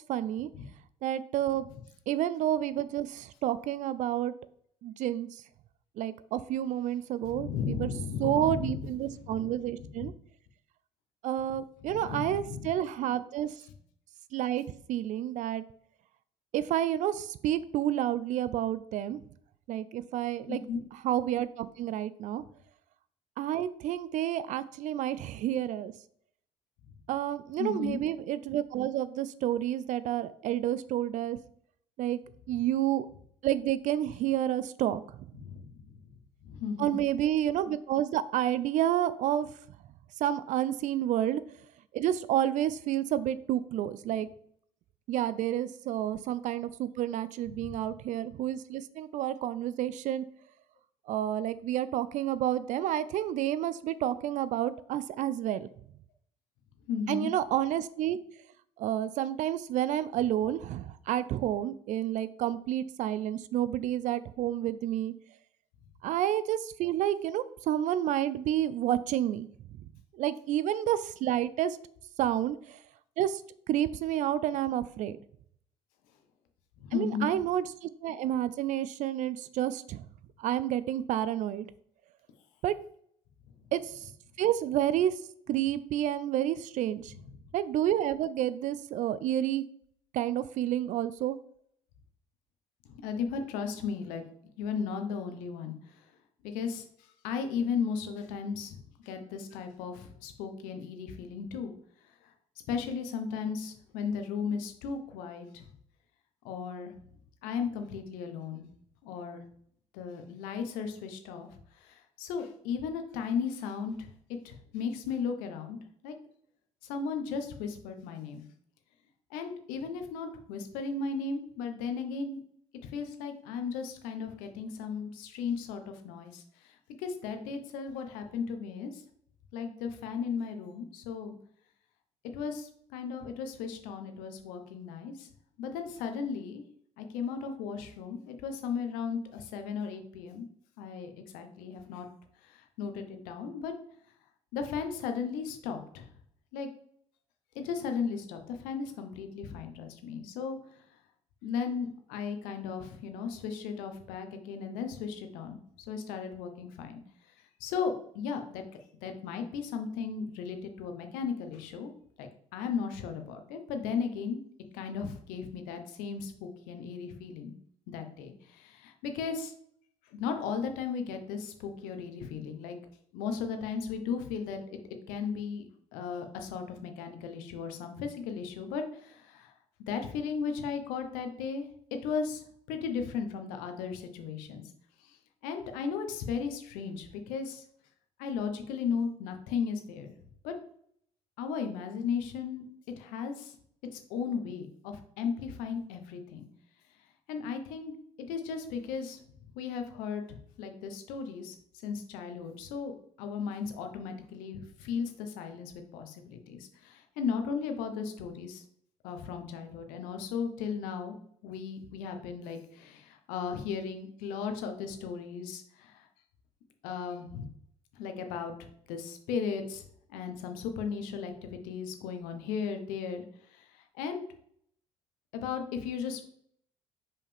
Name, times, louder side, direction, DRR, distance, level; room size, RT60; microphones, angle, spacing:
voice 1, 0.1-0.5 1.0-1.7 2.1-4.3 4.8-5.3 6.0-7.9 8.2-10.1 11.2-13.5 14.3-15.6 16.5-19.2 19.7-20.6 21.0-22.4 23.4-25.9 27.1-31.4 32.0-32.2 32.5-33.1 33.4-35.2 36.8-39.5 40.2-41.4 41.9-44.3 45.1-50.2 51.1-55.7 57.1-58.2 58.8-65.1 66.0-69.5 70.1-71.8 72.2-72.8 73.2-73.4 73.7-75.2 76.9-80.1 80.4-81.7 82.6-82.7 83.7-84.0 84.4-85.1 85.5-87.1 87.5-89.6 90.1-91.4, right 12 dB, 60° right, 16 dB, 0.4 m, -30 dB
voice 2, 7.2-8.9 9.4-9.5 9.8-10.1 11.9-12.7 20.5-20.8 27.6-28.0 35.4-35.9 36.4-37.0 47.6-47.7 56.9-57.3 76.8-77.3 92.9-94.2 94.6-95.8 96.4-96.8 97.2-98.8 99.0-101.7 102.7-105.6 106.4-106.9 107.4-108.7 109.0-109.4 109.9-111.5 111.8-114.1 114.4-115.8 116.0-116.1 116.8-118.4 119.3-122.4 122.8-126.4 127.0-129.0 129.5-131.3 132.3-135.3 135.6-136.6 137.0-140.5 140.8-142.1 142.4-143.7 144.5-146.1 146.5-146.7 147.5-150.6 151.4-155.6 155.9-157.0 157.6-158.6 159.0-164.4 164.7-167.5 167.9-169.5 170.1-172.8 173.1-174.8 175.1-179.5 179.9-181.7 182.0-184.6 185.0-185.2 185.4-187.6 188.2-190.1 190.4-190.5 191.4-192.6 193.0-193.6 193.9-196.5 197.3-197.9 198.2-199.2 199.5-201.6 201.8-208.6 209.0-216.0 216.8-217.5 218.0-218.5 218.9-219.8 220.1-223.2 223.5-223.6 224.0-224.2 225.3-226.3, left 6 dB, 75° left, 6 dB, 1.0 m, -36 dB
5.6 x 4.9 x 3.5 m, 0.63 s
hypercardioid pair, 55°, 15 cm